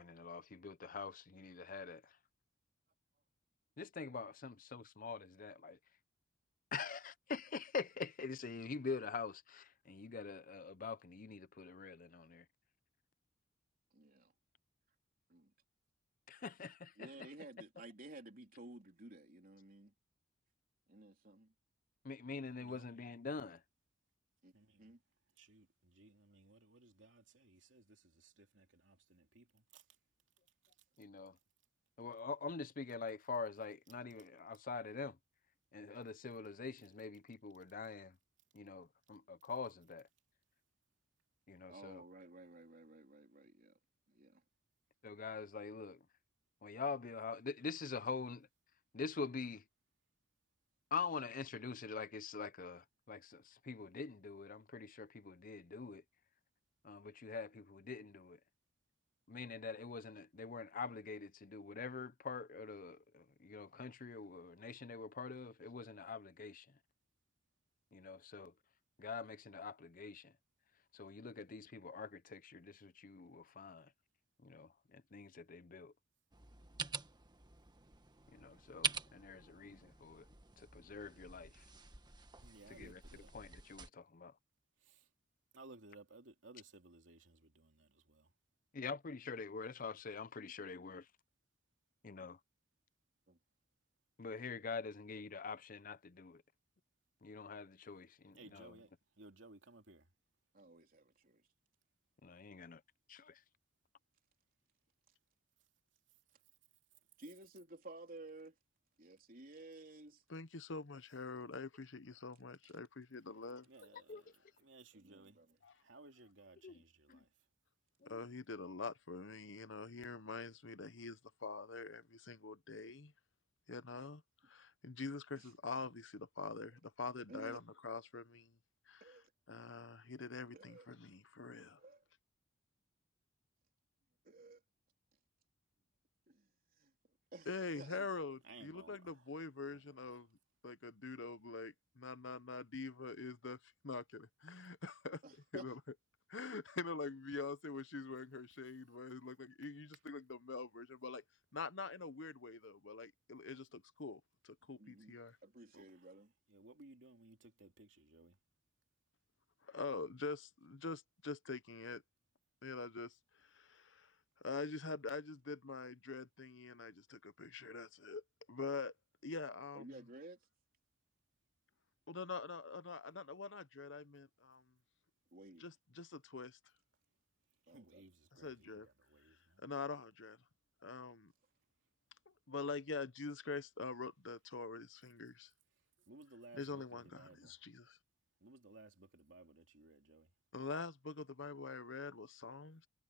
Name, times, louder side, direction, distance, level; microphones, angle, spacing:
voice 1, 0.0-2.2 3.8-5.8 6.7-12.4 16.3-16.9 22.0-23.6 31.0-31.4 32.0-35.2 35.7-38.2 38.5-40.1 41.5-42.0 45.0-46.0 46.6-48.5 48.9-49.6 50.9-56.0 56.8-58.4 59.3-66.7 67.9-68.5 69.0-70.3 70.9-73.9 74.4-75.9 78.3-80.2 80.6-81.7 82.7-84.3 88.7-91.1 92.0-92.4 94.2-96.4 97.2-98.8 102.2-102.8 103.1-103.4 113.9-114.2 116.6-116.8 117.1-117.2 118.0-118.2, left 5 dB, 45° left, 0.6 m, -45 dB
voice 2, 13.9-14.3 15.3-15.5 17.0-19.9 20.9-21.5 24.4-24.5 24.8-25.0 41.7-43.7 44.1-44.4 93.3-93.4 100.5-101.5 107.2-108.6 109.0-110.2 114.9-115.6 123.9-124.0 125.4-125.5 127.3-127.6 129.0-129.3 130.5-130.9 131.8-132.0 134.2-134.6 136.3-136.5 136.8-136.9 137.3-138.1 145.2-145.7 154.8-155.2 155.4-156.3 169.7-170.4 175.3-175.7 177.7-178.0, right 2 dB, 50° right, 3.8 m, -55 dB
voice 3, 22.6-22.9 24.5-24.9 25.4-29.9 82.4-83.3 84.8-85.1 85.5-88.3 98.3-100.1 113.7-114.3 114.6-115.4 115.8-117.3 138.4-139.2 139.7-139.8 155.7-156.1 156.5-158.4 177.7-179.6 186.1-187.5 188.4-190.3, right 2 dB, 90° right, 2.7 m, -60 dB
sound 1, 76.3-83.9, right 5 dB, 25° right, 1.5 m, -46 dB
voice 4, 110.3-113.7 115.6-115.7 118.1-123.1 123.7-128.5 128.9-129.0 129.5-131.8 137.5-140.3 140.6-143.6 143.8-145.2 145.5-145.8 146.3-151.2 151.5-155.4 159.6-162.0 162.6-163.2 163.4-164.1 164.4-168.2 168.5-168.9 169.2-169.8 172.1-174.6 175.6-176.6 178.4-178.9 179.6-180.4 180.8-181.3 182.3-185.5 186.5-188.0 190.5-192.9, left 4 dB, 90° left, 1.0 m, -45 dB
head